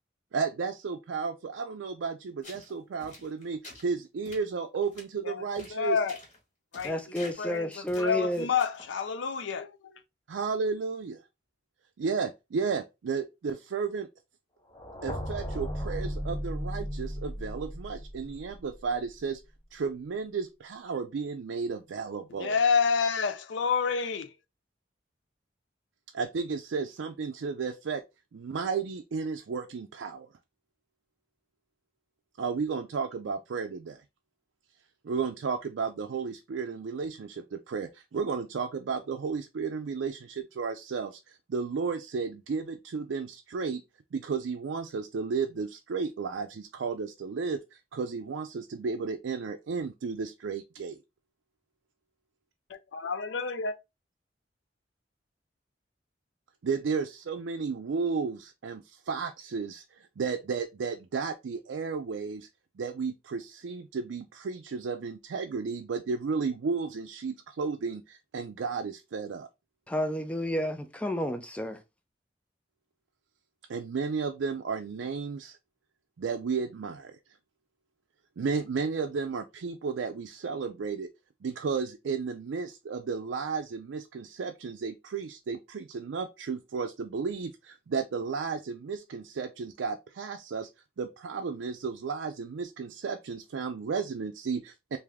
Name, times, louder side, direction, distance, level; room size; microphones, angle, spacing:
voice 1, 0.3-6.0 10.3-11.2 12.0-14.1 15.0-19.4 19.7-22.6 26.1-28.0 28.3-30.3 32.4-34.0 35.0-43.8 44.1-51.0 56.6-62.5 62.8-69.5 73.7-75.6 76.2-77.2 78.4-81.1 81.4-90.7 91.0-95.0, right 5 dB, 80° right, 0.4 m, -33 dB
sound 1, 2.4-2.7 3.0-3.9 4.2-4.4 4.8-5.0 5.5-5.8 6.1-6.4 6.7-8.9, left 2 dB, 40° left, 1.6 m, -48 dB
voice 2, 5.2-6.2 6.7-6.9 7.4-10.0 22.3-24.3 52.9-53.7, left 5 dB, 80° left, 0.5 m, -29 dB
voice 3, 6.8-8.5 69.9-71.8, left 1 dB, 5° left, 0.4 m, -30 dB
sound 2, 14.7-18.7, equal, 20° left, 0.8 m, -35 dB
3.3 x 2.6 x 3.5 m
head